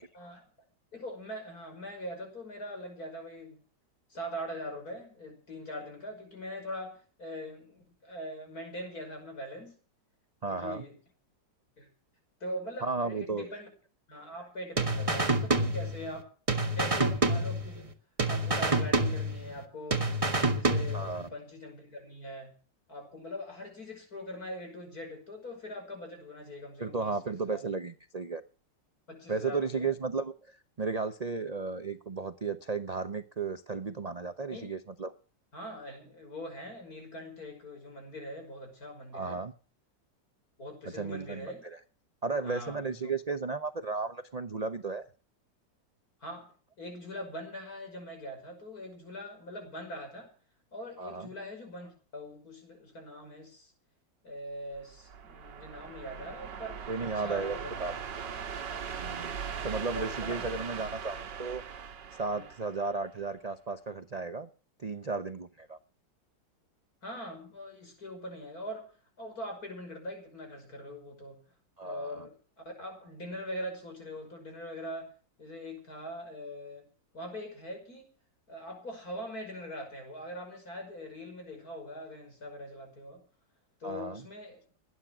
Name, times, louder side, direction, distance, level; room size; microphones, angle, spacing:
voice 1, 0.9-3.6 4.1-9.8 10.5-10.9 11.8-11.9 12.4-13.7 14.1-16.3 16.7-17.9 18.3-20.1 20.3-22.5 22.9-27.7 29.1-29.9 34.5-34.7 35.5-39.4 40.6-41.6 42.4-43.1 46.2-50.3 50.7-53.7 54.2-57.9 59.0-59.4 59.9-60.7 62.3-62.5 67.0-68.9 69.2-71.4 71.8-72.4 72.6-75.1 75.4-76.9 77.1-78.1 78.5-83.2 83.8-84.6, equal, 55° left, 6.2 m, -42 dB
voice 2, 10.4-10.9 12.8-13.5 20.9-21.3 26.8-28.4 29.3-35.1 39.1-39.5 40.9-41.8 42.2-45.1 51.0-51.3 56.9-58.3 59.0-59.4 59.6-61.6 62.2-64.5 64.8-65.8 71.8-72.3 83.8-84.2, right 4 dB, 40° right, 0.6 m, -34 dB
sound 1, 14.8-16.2 16.5-17.9 18.2-19.6 19.9-21.2, right 2 dB, 20° right, 1.3 m, -28 dB
sound 2, 54.8-63.2, right 7 dB, 75° right, 2.0 m, -40 dB
19.5 x 9.7 x 6.1 m
omnidirectional pair, 1.9 m